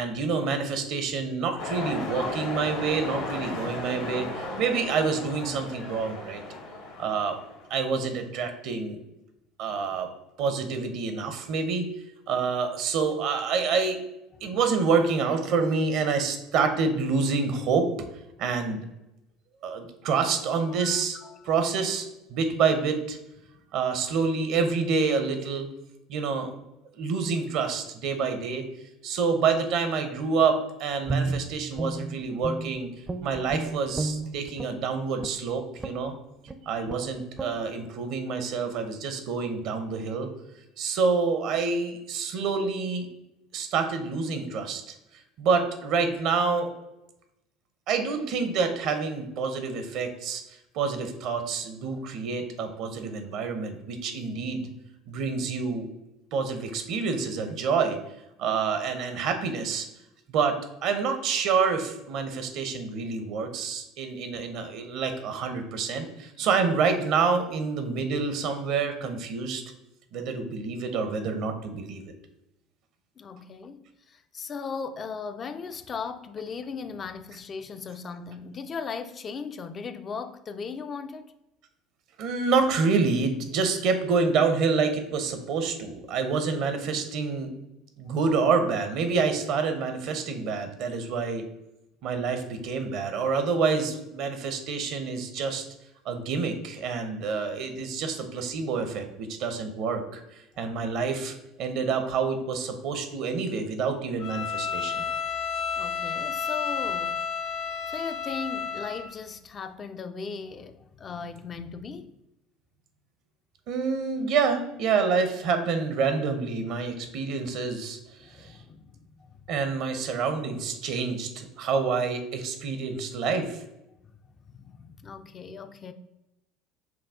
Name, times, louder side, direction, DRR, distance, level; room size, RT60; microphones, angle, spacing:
voice 1, 0.0-6.4 7.0-7.4 7.7-9.0 9.6-10.1 10.4-11.9 12.3-14.0 14.4-17.9 18.4-18.8 19.6-21.2 21.4-23.2 23.7-25.7 26.1-26.5 27.0-28.6 29.0-32.9 33.2-36.1 36.7-40.3 40.8-43.1 43.5-44.9 45.4-46.7 47.9-50.4 50.7-54.7 55.1-55.9 56.3-58.0 58.4-59.9 60.3-69.6 70.1-72.1 82.2-87.5 88.0-91.5 92.0-95.6 96.0-105.0 113.7-118.0 118.3-118.5 119.5-123.6, right 5 dB, 60° right, 7 dB, 0.7 m, -27 dB
sound 1, 1.6-7.7, left 2 dB, 70° left, 1.2 m, -35 dB
voice 2, 20.7-21.5 73.2-81.3 105.8-107.3 107.9-112.1 118.2-119.4 124.5-125.9, left 5 dB, 35° left, 9 dB, 0.4 m, -38 dB
Guitar, 31.1-32.8 33.1-34.8 35.2-35.4 35.8-36.1 36.5-36.6 36.9-37.1 37.4-37.6, right 3 dB, 25° right, 0.5 m, -32 dB
Bowed string instrument, 104.2-109.1, left 6 dB, 55° left, 0.8 m, -31 dB
5.8 x 2.3 x 3.6 m, 0.91 s
hypercardioid pair, 70°, 0 cm